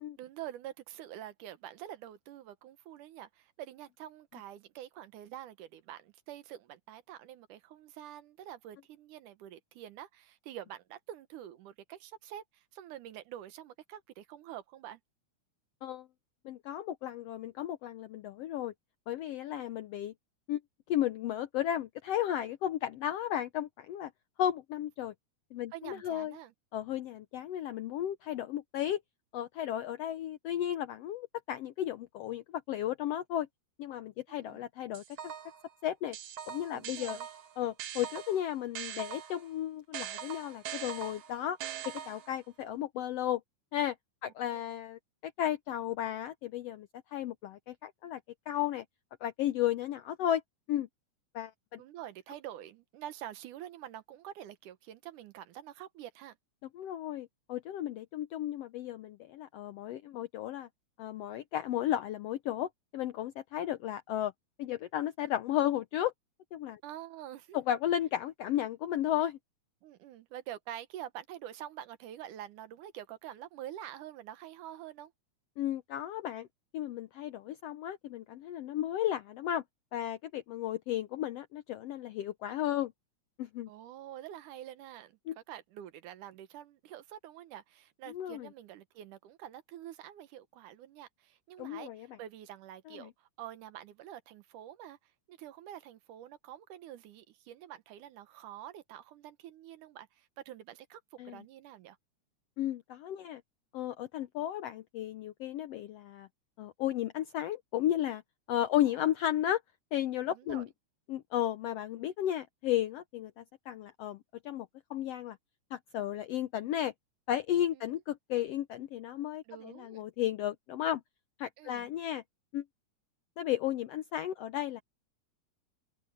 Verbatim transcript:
Ừm, đúng rồi, đúng rồi. Thực sự là, kiểu, bạn rất là đầu tư vào công phu đấy nhỉ? Vậy thì nha, trong Ừm. cái những cái khoảng thời gian là, kiểu, để bạn xây dựng, bạn tái tạo nên một cái không gian rất là vừa Ừm. thiên nhiên này, vừa để thiền á, thì, kiểu, bạn đã từng thử một cái cách sắp xếp, xong rồi mình lại đổi sang một cách khác vì thấy không hợp không bạn? Ờ, mình có một lần rồi, mình có một lần là mình đổi rồi. Bởi vì á là mình bị ừm, khi mình mở cửa ra mình cứ thấy hoài cái khung cảnh đó á bạn, trong khoảng là hơn một năm trời, thì mình Hơi thấy nó nhàm chán hơi ha? ờ, hơi nhàm chán nên là mình muốn thay đổi một tí. Ờ, thay đổi ở đây tuy nhiên là vẫn tất cả những cái dụng cụ, những cái vật liệu ở trong đó thôi, nhưng mà mình chỉ thay đổi Ừm. là thay đổi cái cách cách sắp xếp nè. Cũng như là bây giờ ờ, hồi trước á nha, mình để chung lại với nhau là cái đồ hồi đó thì cái chậu cây cũng phải ở một bên luôn ha. Hoặc là cái cây trầu bà á, thì bây giờ mình sẽ thay một loại cây khác đó là cây cau nè, hoặc là cây dừa nhỏ nhỏ thôi. Ừm, và mình Đúng rồi, để thay đổi nho xào xíu thôi nhưng mà nó cũng có thể là, kiểu, khiến cho mình cảm giác nó khác biệt ha. Đúng rồi, hồi trước là mình để chung chung nhưng mà bây giờ mình để là, ờ, mỗi mỗi chỗ là, ờ, mỗi ca mỗi loại là mỗi chỗ, thì mình cũng sẽ thấy được là, ờ, bây giờ biết đâu nó sẽ rộng hơn hồi trước. Nói chung là Ờ. thuộc vào cái linh cảm, cái cảm nhận của mình thôi. Ừm, ừm. Và, kiểu, cái khi mà bạn thay đổi xong bạn có thấy, gọi là, nó đúng là, kiểu, có cảm giác mới lạ hơn và nó hay ho hơn không? Ừm, có á bạn. Khi mà mình thay đổi xong á, thì mình cảm thấy là nó mới lạ, đúng hông? Và cái việc mà ngồi thiền của mình á, nó trở nên là hiệu quả hơn. Ồ, rất là hay luôn ha! Ừm. Có cả đủ để là làm để cho hiệu suất, đúng không nhỉ? Là Đúng khiến cho rồi. mình, gọi là, thiền nó cũng cảm giác thư giãn và hiệu quả luôn nha. Nhưng mà Đúng ấy, rồi á bạn. bởi vì rằng là, Sao kiểu, bạn? ờ, nhà bạn thì vẫn ở thành phố mà, nhưng thường không biết là thành phố nó có một cái điều gì khiến cho bạn thấy là nó khó để tạo không gian thiên nhiên không bạn? Và thường thì bạn sẽ khắc phục cái đó À. như thế nào nhỉ? Ừm, có nha. Ờ, ở thành phố á bạn thì nhiều khi nó bị là, ờ, ô nhiễm ánh sáng cũng như là, ờ, ô nhiễm âm thanh á. Thì nhiều lúc Đúng mình rồi. ừm, ờ, mà bạn biết đó nha, thiền á thì người ta sẽ cần là, ờ, ở trong một cái không gian là thật sự là yên tĩnh nè, phải yên Ừm. tĩnh, cực kỳ yên tĩnh thì nó mới có thể là Đúng. ngồi thiền được, đúng hông? Hoặc là Ừm. á nha, ừm, nó bị ô nhiễm ánh sáng ở đây là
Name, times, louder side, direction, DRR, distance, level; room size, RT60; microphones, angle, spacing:
voice 1, 0.2-15.0 19.5-19.6 25.7-26.5 34.3-34.6 36.7-37.3 44.3-44.6 51.8-56.4 66.8-67.6 69.8-75.1 83.7-95.0 95.3-101.0 101.3-102.0 108.7-109.1 110.3-110.6 117.7-118.0 119.5-120.0 121.6-121.9, right 11 dB, 80° right, 2.6 m, -47 dB
voice 2, 16.4-18.7 19.1-20.1 20.5-20.6 20.9-24.1 24.4-25.1 25.5-26.3 26.7-29.0 29.3-33.5 33.8-35.3 35.8-36.2 36.5-37.2 37.6-41.6 41.8-43.4 43.7-43.9 44.2-48.2 48.5-48.8 49.2-50.4 50.7-50.9 51.3-51.8 56.7-60.7 61.0-64.3 64.6-66.1 66.5-66.8 67.5-69.4 75.6-76.5 76.7-79.6 79.9-82.9 83.4-83.7 85.3-85.4 88.1-88.5 91.6-92.1 92.9-93.1 101.2-101.4 102.6-103.4 103.7-106.3 106.6-108.2 108.5-109.6 109.9-110.7 111.1-114.2 114.4-115.4 115.7-116.9 117.3-121.0 121.4-122.2 122.5-122.6 123.4-124.8, left 11 dB, 85° left, 1.4 m, -34 dB
sound 1, 34.9-35.7 36.1-39.5 39.9-42.4, right 10 dB, 60° right, 1.8 m, -42 dB
open air
omnidirectional pair, 3.6 m